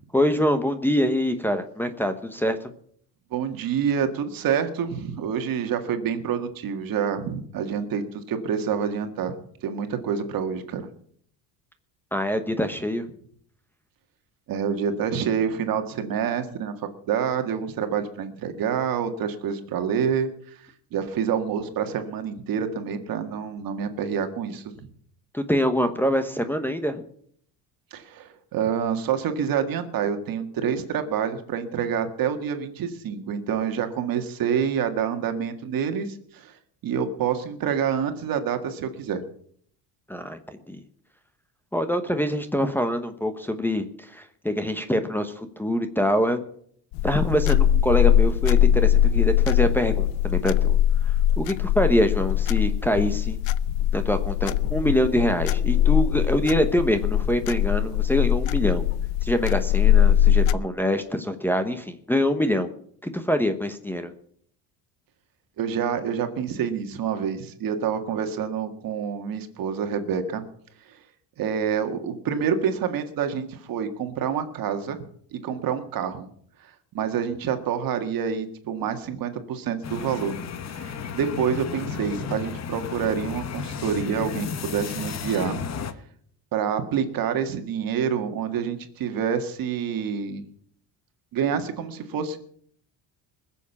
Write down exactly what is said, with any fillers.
Oi, João, bom dia. E aí, cara? Como é que tá? Tudo certo? Bom dia, tudo certo? Hoje já foi bem produtivo, já adiantei tudo que eu precisava adiantar. Tem muita coisa para hoje, cara. Ah, é, o dia tá cheio. É, o dia tá cheio, final de semestre na faculdade, alguns trabalhos para entregar, outras coisas para ler. Já fiz almoço para a semana inteira também para não, não me aperrear com isso. Tu tem alguma prova essa semana ainda? Ah, só se eu quiser adiantar, eu tenho três trabalhos para entregar até o dia vinte e cinco, então eu já comecei a dar andamento neles e eu posso entregar antes da data se eu quiser. Ah, entendi. Ó, da outra vez a gente tava falando um pouco sobre o que é que a gente quer pro nosso futuro e tal. Eu tava conversando com um colega meu, foi até interessante, eu queria te fazer a pergunta também pra tu. O que tu faria, João, se caísse na tua conta um milhão de reais? E tu, o dinheiro é teu mesmo, não foi por engano, você ganhou um milhão. Seja Mega Sena, seja de forma honesta, sorteado, enfim, ganhou um milhão. O que tu faria com esse dinheiro? Eu já, eu já pensei nisso uma vez e eu estava conversando com minha esposa, Rebeca. É, o, o primeiro pensamento da gente foi comprar uma casa e comprar um carro, mas a gente já torraria aí tipo mais cinquenta por cento do valor. Depois eu pensei, a gente procuraria uma consultoria, alguém que pudesse nos guiar para aplicar esse dinheiro onde a gente tivesse ganhasse como se fosse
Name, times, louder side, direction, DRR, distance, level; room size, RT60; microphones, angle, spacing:
voice 1, 0.1-2.7 12.1-13.0 25.3-27.0 40.1-40.8 41.7-46.4 47.0-50.8 51.4-53.4 53.9-58.8 59.2-62.7 63.1-64.1, equal, 5° left, 5 dB, 1.0 m, -24 dB
voice 2, 3.3-9.3 9.6-10.9 14.5-20.3 20.9-24.7 27.9-36.5 36.8-39.2 65.6-70.4 70.9-71.0 71.4-75.0 75.3-76.3 76.9-80.3 80.7-85.6 86.5-90.5 91.3-92.4, right 7 dB, 55° right, 8 dB, 1.9 m, -27 dB
sound 1, 46.9-60.5, left 11 dB, 90° left, 0.7 m, -21 dB
sound 2, 79.8-85.9, left 7 dB, 40° left, 1.1 m, -33 dB
20.5 x 7.4 x 7.1 m, 0.62 s
cardioid pair, 125°, 41 cm